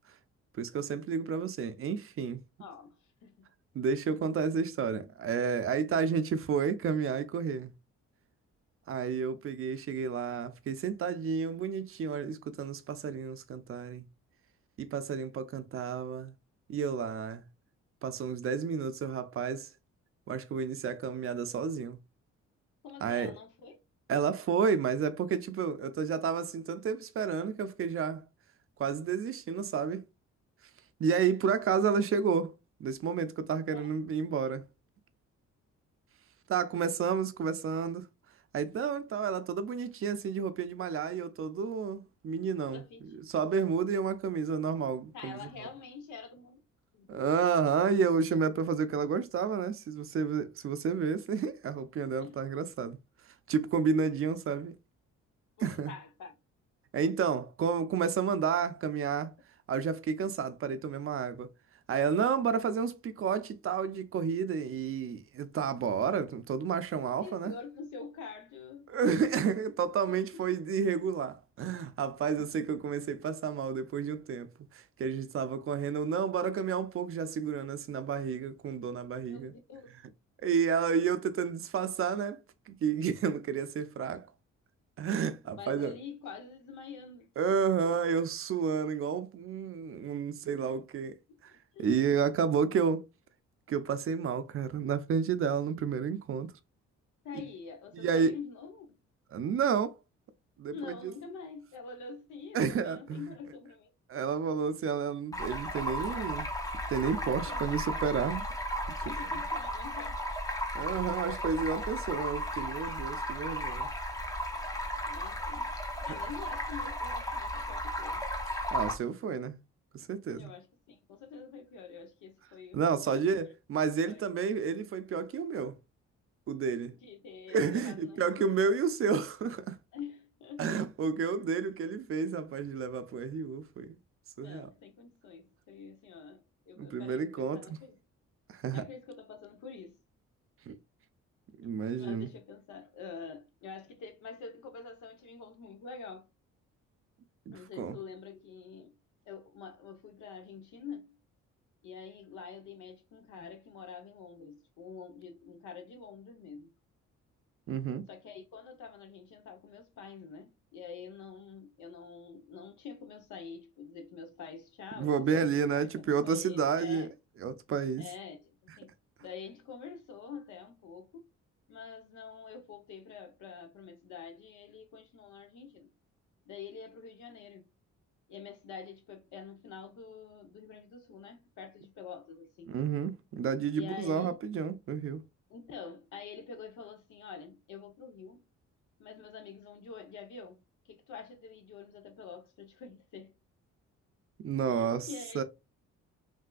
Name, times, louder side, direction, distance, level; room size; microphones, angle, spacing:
voice 1, 0.6-2.4 3.7-7.7 8.9-14.0 14.8-16.3 16.7-17.4 18.0-19.7 20.3-22.0 23.0-23.3 24.1-28.2 28.8-30.1 31.0-32.5 32.8-34.6 36.5-38.1 38.5-42.8 43.1-45.5 47.1-53.0 53.5-54.7 55.6-55.9 56.9-59.3 59.7-61.5 61.9-67.5 68.9-79.5 80.4-82.4 82.7-84.3 85.0-85.9 87.4-91.5 91.8-93.0 93.7-96.5 97.9-98.4 99.3-100.0 100.6-101.1 102.5-103.2 104.1-106.5 106.9-108.4 110.7-113.9 118.7-119.6 119.9-120.5 122.7-125.8 126.5-127.0 127.5-129.8 130.6-134.0 134.4-134.7 136.8-137.8 138.5-138.8 140.7-140.8 141.6-142.3 147.5-148.0 157.7-158.0 165.0-167.1 167.4-168.0 182.7-185.2 194.4-195.1 195.3-195.4, right 6 dB, 45° right, 0.4 m, -31 dB
voice 2, 2.6-3.5 22.8-23.8 33.7-33.9 42.7-43.1 45.1-46.6 46.9-47.2 52.2-52.4 55.6-56.3 67.0-68.9 70.1-70.4 72.2-72.5 79.2-79.9 85.6-87.3 90.3-90.8 91.5-92.3 97.2-99.0 100.7-103.9 107.5-107.9 109.0-110.2 115.0-115.7 116.0-118.3 120.3-123.3 124.0-124.2 127.0-128.5 129.9-131.4 134.4-138.0 138.7-140.0 142.0-146.3 147.5-149.0 149.3-151.2 151.8-156.7 158.1-167.1 168.0-168.9 169.2-171.3 171.7-175.9 176.5-177.7 178.3-182.7 183.7-184.4 185.5-188.4 189.0-193.3 194.7-195.4, left 5 dB, 75° left, 0.8 m, -46 dB
Stream, 105.3-118.9, equal, 10° left, 0.7 m, -35 dB
3.4 x 2.6 x 2.3 m
cardioid pair, 90°, 30 cm